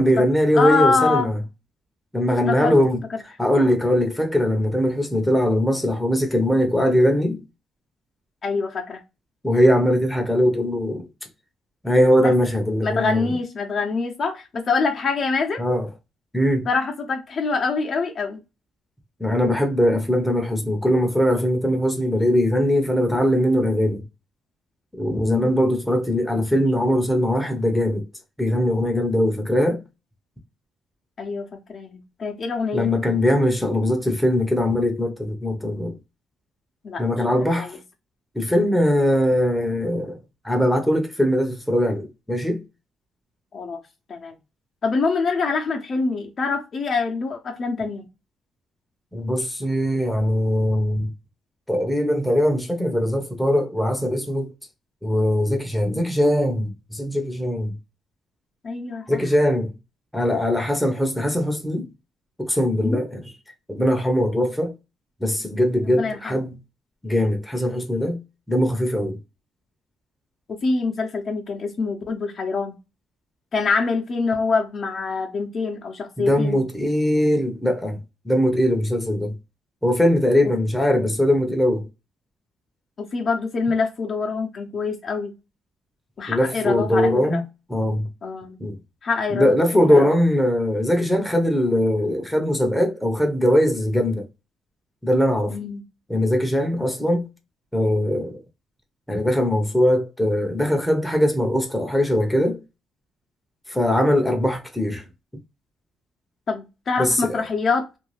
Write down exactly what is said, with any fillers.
بيغنيها ليه وهي اه وسلمى لما غناها افتكرت لهم. افتكرت اقول لك اقول لك فاكره لما تامر حسني طلع على المسرح ومسك المايك وقعد يغني، ايوه فاكره. وهي عماله تضحك عليه وتقول له. اي هو ده بس المشهد اللي ما هو. تغنيش ما تغنيش صح، بس اقول لك حاجه يا مازن، اه. امم صراحه صوتك حلو قوي قوي قوي. انا بحب افلام تامر حسني، وكل ما اتفرج على فيلم تامر حسني بلاقيه بيغني، فانا بتعلم منه الاغاني. وزمان برضه اتفرجت على فيلم عمر وسلمى واحد، ده جامد، بيغني اغنيه جامده قوي، فاكراها؟ ايوه فاكراها، كانت ايه الاغنيه؟ لما كان بيعمل الشقلباظات في الفيلم كده، عمال يتنطط يتنطط لا لما كان مش على البحر. فاكراها. الفيلم آه، هبقى ابعته لك الفيلم ده تتفرجي عليه، ماشي؟ خلاص تمام. طب المهم نرجع لاحمد حلمي، تعرف ايه له افلام تانية؟ بصي يعني تقريبا تقريبا مش فاكر غير ظرف طارق وعسل اسود وزكي شان. زكي شان نسيت زكي شان. ايوه زكي صح. شان على على حسن حسني. حسن حسني اقسم بالله مم. يعني ربنا يرحمه وتوفى، بس بجد ربنا بجد يرحمه. حد جامد حسن حسني ده، دمه خفيف قوي. وفي مسلسل تاني كان اسمه بلبل حيران، كان عامل فيه ان هو مع بنتين او دمه شخصيتين. تقيل، لا دمه تقيل المسلسل ده. هو فيلم تقريبا وف- مش عارف، بس هو دمه تقيل قوي. وفي برضه فيلم لف ودوران كان كويس قوي، وحقق لف ايرادات على ودوران فكرة. اه. اه حقق ده ايرادات لف جميلة قوي. ودوران. آه، زكي شان خد ال... خد مسابقات او خد جوائز جامده، ده اللي انا اعرفه. مم. يعني زكي شان اصلا آه، يعني دخل موسوعه، آه، دخل خد حاجه اسمها الاوسكار او حاجه شبه كده، فعمل ارباح كتير. طب تعرف بس مسرحيات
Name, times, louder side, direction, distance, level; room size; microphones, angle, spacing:
voice 1, 0.0-1.4 2.1-3.0 3.4-7.4 9.4-11.0 11.8-13.3 15.6-15.9 16.3-16.7 19.2-24.0 25.0-28.0 28.4-29.8 32.7-36.0 37.0-37.7 38.3-40.2 40.4-42.6 49.1-51.1 51.7-54.5 55.0-57.7 59.1-59.7 60.1-61.9 62.4-63.2 63.7-64.7 65.2-66.5 67.0-68.2 68.5-69.2 76.2-78.0 78.2-79.3 79.8-81.9 86.3-87.4 87.7-88.1 88.6-88.8 89.3-94.3 95.0-95.6 96.1-97.2 97.7-98.4 99.1-102.6 103.7-105.0 107.0-107.4, equal, 5° left, 0.7 m, -21 dB
voice 2, 0.5-1.3 2.5-2.7 8.4-9.0 12.2-12.3 12.8-15.6 16.7-18.4 25.0-25.6 31.2-32.9 36.8-37.0 37.6-37.7 43.5-43.8 44.1-44.3 44.8-48.0 58.6-59.2 62.8-63.0 65.8-66.4 70.6-72.8 73.5-76.6 80.4-80.5 83.0-85.3 86.2-87.4 88.2-88.6 89.0-89.5 89.9-90.1 95.5-95.8 106.5-107.9, left 4 dB, 50° left, 0.7 m, -25 dB
2.6 x 2.2 x 3.1 m
cardioid pair, 90°, 0 cm